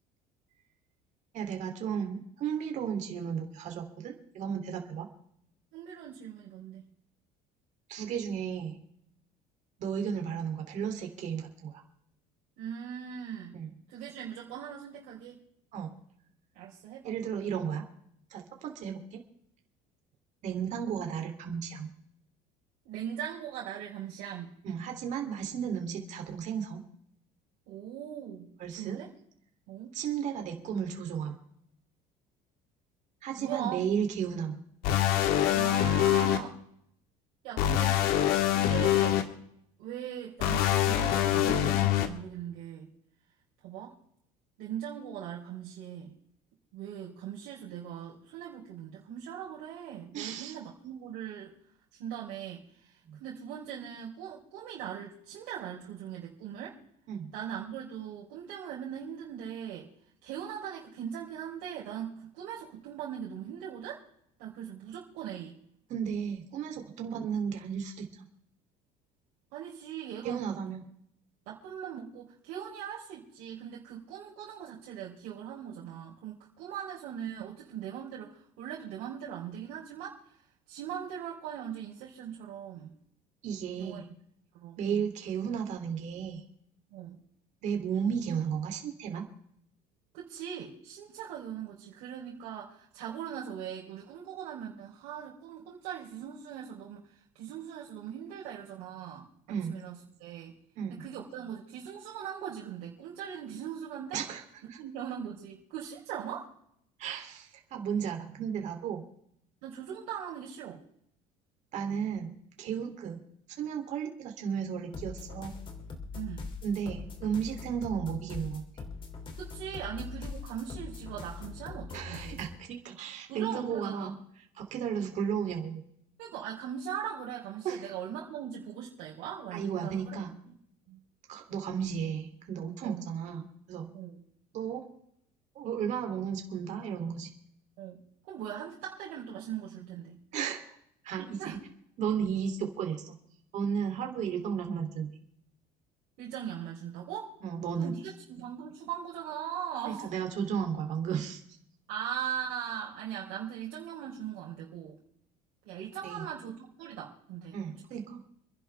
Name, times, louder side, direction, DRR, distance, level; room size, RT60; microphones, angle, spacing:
voice 1, 1.3-5.1 7.9-8.8 9.8-11.8 13.5-13.7 15.7-15.9 17.0-17.9 18.3-19.2 20.4-21.9 24.6-26.8 28.6-29.0 29.9-31.4 33.2-34.6 50.1-50.6 53.0-53.2 57.1-57.3 65.9-68.3 70.2-70.8 83.4-84.1 84.8-86.4 87.6-89.3 99.5-99.8 100.8-101.0 104.1-104.4 104.7-104.8 107.0-109.0 111.7-112.3 112.6-113.2 113.6-115.6 116.6-118.6 121.9-124.2 124.5-125.8 127.6-127.9 129.5-130.3 131.3-133.9 134.5-134.8 135.5-137.3 140.3-140.7 141.0-141.6 142.0-143.2 143.5-145.1 147.4-148.0 149.8-151.4 156.0-156.3 157.5-158.2, right 7 dB, 50° right, 3 dB, 3.0 m, -34 dB
voice 2, 5.7-6.8 12.6-13.6 13.9-15.4 16.5-17.1 22.9-24.5 27.7-29.1 29.7-30.0 33.4-33.8 35.5-36.6 37.4-38.0 38.5-39.3 39.8-42.9 43.6-43.9 44.6-46.1 46.7-51.5 51.9-56.8 57.3-59.9 60.2-64.0 64.4-65.6 69.5-70.4 71.5-80.2 80.7-82.9 83.8-84.0 84.5-85.0 86.9-87.2 90.1-97.1 97.3-99.3 99.7-100.5 100.9-104.2 104.6-106.5 109.6-110.8 116.1-116.5 119.4-122.5 123.3-124.1 126.2-130.2 130.4-130.5 130.9-131.0 132.8-133.1 133.9-134.2 137.8-138.0 138.3-140.2 141.2-141.6 146.2-147.3 147.8-148.0 148.3-150.1 151.9-155.0 155.6-157.5 157.9-158.0, right 9 dB, 80° right, -5 dB, 3.9 m, -40 dB
sound 1, 34.8-36.4 37.6-39.2 40.4-42.1, left 12 dB, 70° left, 1.8 m, -25 dB
sound 2, 114.9-122.6, left 4 dB, 30° left, 2.9 m, -42 dB
28.5 x 11.0 x 3.5 m, 0.72 s
cardioid pair, 135°, 16 cm